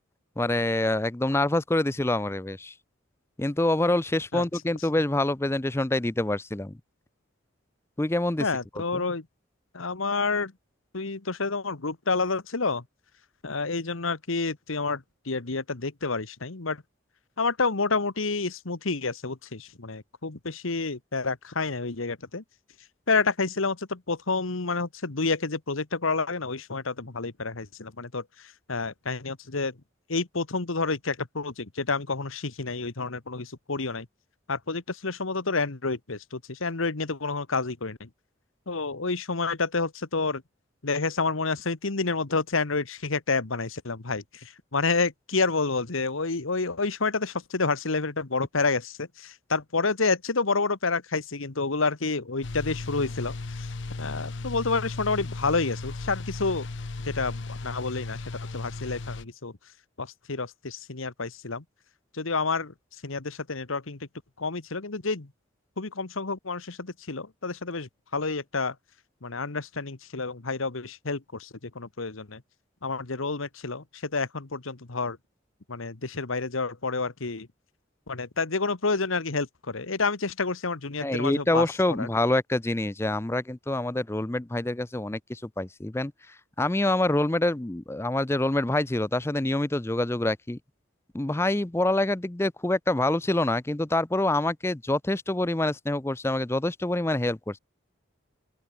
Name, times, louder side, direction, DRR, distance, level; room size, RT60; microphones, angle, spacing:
voice 1, 0.4-2.7 3.4-6.8 8.0-8.5 8.9-9.0 81.0-90.6 91.1-97.6, left 1 dB, 10° left, 0.5 m, -26 dB
voice 2, 8.4-9.2 9.7-10.5 10.9-12.8 13.4-16.8 17.4-22.4 23.1-28.2 28.7-29.7 30.1-34.1 34.5-38.1 38.7-40.4 40.8-53.7 54.0-56.7 57.0-58.2 58.5-59.5 60.0-61.6 62.1-62.7 63.0-64.0 64.4-65.3 65.8-68.7 69.2-71.5 71.7-72.4 72.8-75.2 75.7-77.5 78.1-81.6 82.0-82.1, left 4 dB, 85° left, 1.4 m, -29 dB
sound 1, 52.4-59.2, left 3 dB, 65° left, 0.8 m, -36 dB
open air
head